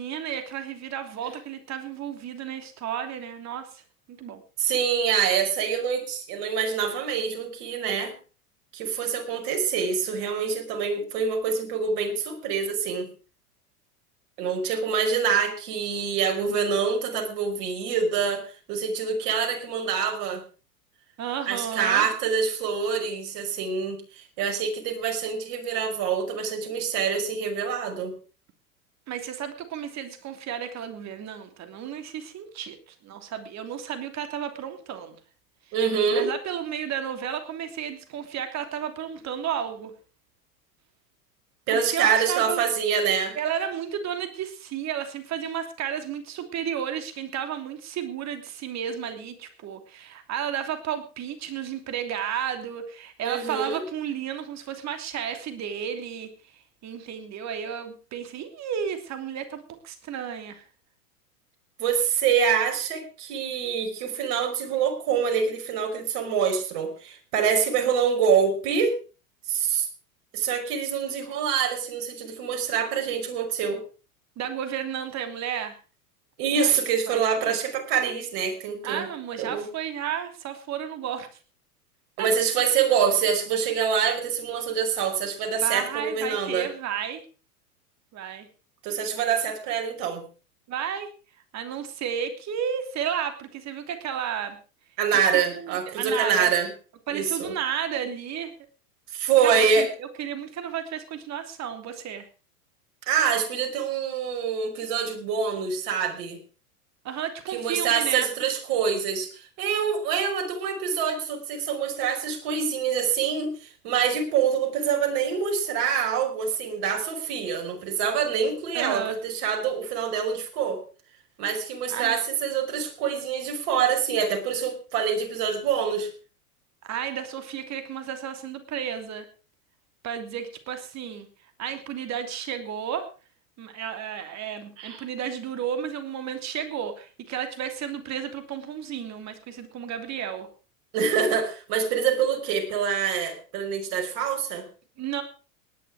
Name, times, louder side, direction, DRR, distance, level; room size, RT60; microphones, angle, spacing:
voice 1, 0.0-3.8 4.2-4.4 21.2-22.0 29.1-32.8 33.0-35.2 36.1-39.9 41.7-42.6 43.4-56.3 56.8-60.6 74.4-75.8 76.6-76.8 77.1-77.6 78.8-81.4 82.2-82.3 85.6-87.2 88.1-88.5 90.7-91.1 91.5-94.6 95.5-96.5 97.1-98.5 99.4-102.3 107.0-108.3 118.7-119.2 121.9-122.2 126.8-129.3 130.0-131.3 131.6-133.1 133.6-140.5 145.0-145.2, right 9 dB, 35° right, 8 dB, 3.0 m, -32 dB
voice 2, 4.6-8.1 8.7-13.1 14.4-20.4 21.5-28.1 35.7-36.3 41.7-43.4 53.2-53.8 61.8-69.0 69.5-69.9 70.3-73.8 76.4-79.1 79.4-79.7 82.2-86.7 88.8-90.2 95.0-96.7 97.1-97.5 99.1-99.9 103.1-106.4 107.5-120.8 121.4-126.1 134.8-135.0 140.9-144.6, right 7 dB, 55° right, 3 dB, 5.4 m, -25 dB
18.5 x 11.0 x 4.9 m, 0.35 s
hypercardioid pair, 100°, 45 cm